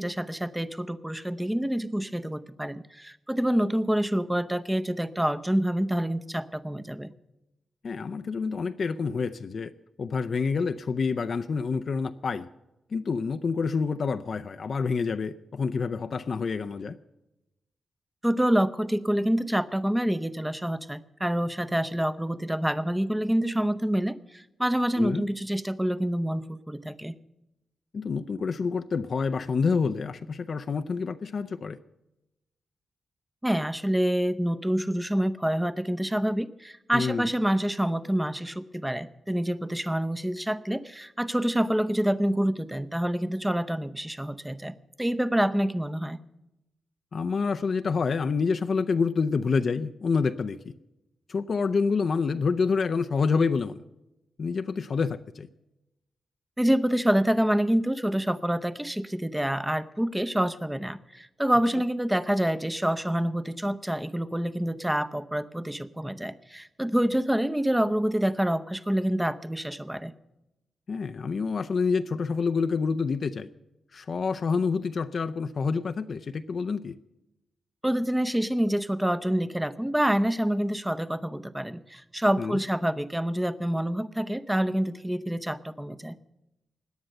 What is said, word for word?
যার সাথে, সাথে ছোট পুরস্কার দিয়ে কিন্তু নিজেকে উৎসাহিত করতে পারেন। প্রতিবার নতুন করে শুরু করাটাকে যদি একটা অর্জন ভাবেন তাহলে কিন্তু চাপটা কমে যাবে। হ্যাঁ, আমার ক্ষেত্রেও কিন্তু অনেকটা এরকম হয়েছে যে, অভ্যাস ভেঙে গেলে ছবি বা গান শুনে অনুপ্রেরণা পাই। কিন্তু নতুন করে শুরু করতে আবার ভয় হয়। আবার ভেঙে যাবে। তখন কিভাবে হতাশ না হয়ে এগোনো যায়? ছোট লক্ষ্য ঠিক করলে কিন্তু চাপটা কমে আর এগিয়ে চলা সহজ হয়। কারো সাথে আসলে অগ্রগতিটা ভাগাভাগি করলে কিন্তু সমর্থন মেলে। মাঝে, মাঝে হুম। নতুন কিছু চেষ্টা করলেও কিন্তু মন ফুরফুরে থাকে। কিন্তু নতুন করে শুরু করতে ভয় বা সন্দেহ হলে আশেপাশে কারো সমর্থন কি বাড়তে সাহায্য করে? হ্যাঁ, আসলে নতুন শুরুর সময় ভয় হওয়াটা কিন্তু স্বাভাবিক। হুম। আশেপাশের মানুষের সমর্থন মানসিক শক্তি বাড়ায়। তো নিজের প্রতি সহানুভূতিশীল থাকলে আর ছোট সাফল্যকে যদি আপনি গুরুত্ব দেন, তাহলে কিন্তু চলাটা অনেক বেশি সহজ হয়ে যায়। তো এই ব্যাপারে আপনার কি মনে হয়? আমার আসলে যেটা হয়, আমি নিজের সাফল্যকে গুরুত্ব দিতে ভুলে যাই, অন্যদেরটা দেখি। ছোট অর্জনগুলো মানলে ধৈর্য ধরে এগোনো সহজ হবেই বলে মনে হয়। নিজের প্রতি সদয় থাকতে চাই। নিজের প্রতি সদয় থাকা মানে কিন্তু ছোট সফলতাকে স্বীকৃতি দেয়া আর ভুলকে সহজভাবে নেওয়া। তো আচ্ছা। গবেষণায় কিন্তু দেখা যায় যে স্ব-সহানুভূতি চর্চা এগুলো করলে কিন্তু চাপ, অপরাধবোধ এসব কমে যায়। তো ধৈর্য ধরে নিজের অগ্রগতি দেখার অভ্যাস করলে কিন্তু আত্মবিশ্বাসও বাড়ে। হ্যাঁ, আমিও আসলে নিজের ছোট সাফল্যগুলোকে গুরুত্ব দিতে চাই। স্ব-সহানুভূতি চর্চার কোনো সহজ উপায় থাকলে সেটা একটু বলবেন কি? প্রতিদিনের শেষে নিজের ছোট অর্জন লিখে রাখুন বা আয়নার সামনে কিন্তু সদয় কথা বলতে পারেন। সব হুম। ভুল স্বাভাবিক এমন যদি আপনার মনোভাব থাকে তাহলে কিন্তু ধীরে, ধীরে চাপটা কমে যায়।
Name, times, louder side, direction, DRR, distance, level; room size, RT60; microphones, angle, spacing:
voice 1, 0.0-7.1 18.2-27.2 33.4-46.2 56.6-70.1 77.8-86.2, equal, 5° right, 11 dB, 0.7 m, -27 dB
voice 2, 7.8-9.7 10.0-12.5 12.9-17.0 25.0-25.2 27.9-31.8 36.9-37.3 47.1-50.7 51.3-53.8 54.4-55.5 70.9-73.5 73.9-76.9 82.4-82.6, left 5 dB, 50° left, 9 dB, 0.5 m, -27 dB
17.5 x 10.5 x 6.6 m, 0.93 s
wide cardioid pair, 120°, 0 cm